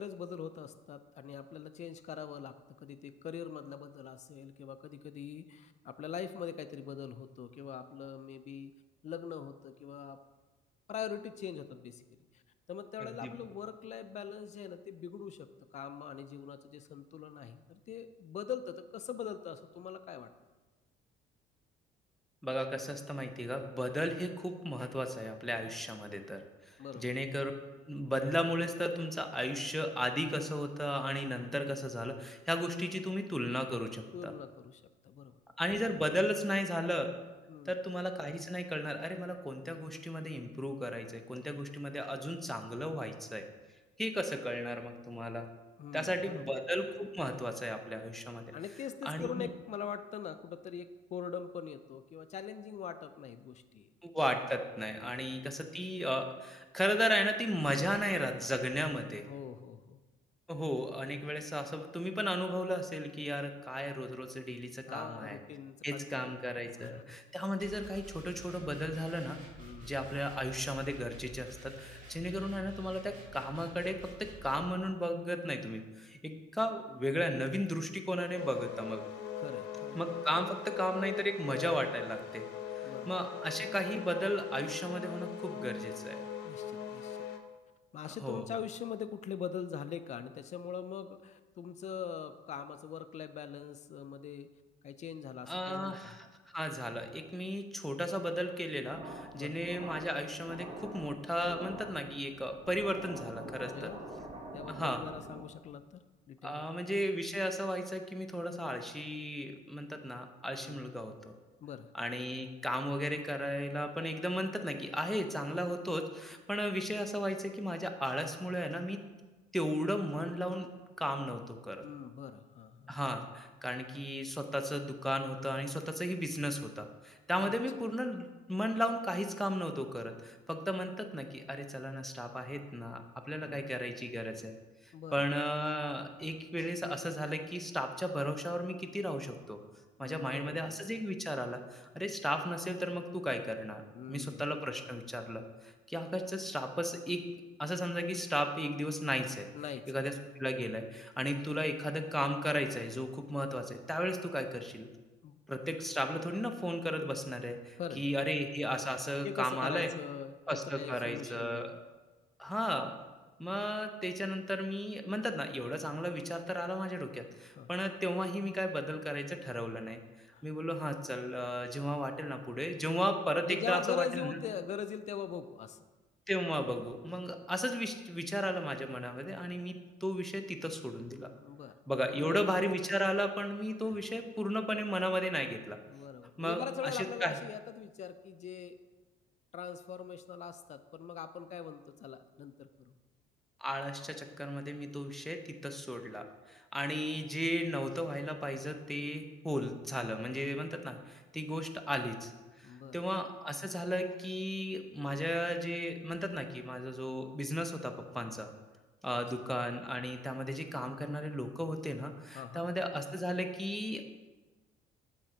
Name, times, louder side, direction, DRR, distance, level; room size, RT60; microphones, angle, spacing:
voice 1, 0.0-8.7 9.0-10.2 10.9-12.0 12.3-12.4 12.7-20.3 26.8-27.1 34.1-35.4 37.5-37.7 45.8-46.4 48.5-53.9 55.0-55.2 59.3-60.0 64.9-67.2 69.6-69.9 79.4-80.2 82.8-83.1 86.4-87.2 87.9-94.5 94.8-96.2 99.3-99.6 103.6-104.0 104.5-106.7 110.6-110.8 111.6-111.9 121.8-122.9 127.4-127.5 133.4-133.7 134.9-135.3 140.0-141.0 143.9-144.4 149.5-149.9 155.2-155.4 157.8-158.3 159.2-161.8 167.5-167.7 170.3-170.5 173.5-175.8 181.4-181.7 182.0-182.4 183.9-184.0 185.9-188.8 189.5-192.9 202.6-203.0 212.3-212.7, left 8 dB, 45° left, 12 dB, 0.4 m, -42 dB
voice 2, 13.0-13.3 22.4-27.5 27.9-34.3 35.6-37.1 37.7-43.5 44.0-45.5 45.9-48.5 49.0-49.5 54.0-59.3 60.5-65.4 65.8-69.4 69.8-79.0 79.9-82.4 82.7-86.2 88.1-88.5 95.5-96.3 96.5-103.9 104.7-105.0 106.4-111.3 111.9-119.0 119.5-120.7 121.0-121.9 122.9-133.0 133.3-134.5 135.1-139.6 140.0-143.8 144.1-147.2 147.6-149.5 149.9-154.9 155.5-159.9 160.5-161.7 162.4-162.9 163.4-170.0 170.4-174.4 176.3-181.3 181.9-185.8 186.4-187.4 193.6-202.3 202.6-208.5 209.0-214.0, equal, ahead, 5 dB, 0.6 m, -35 dB
sound 1, 67.6-74.6, equal, 50° right, 1.7 m, -50 dB
sound 2, 78.3-87.4, left 9 dB, 85° left, 0.6 m, -41 dB
sound 3, 98.8-105.7, right 1 dB, 35° right, 1.4 m, -46 dB
7.7 x 3.7 x 4.4 m, 1.2 s
cardioid pair, 110°, 17 cm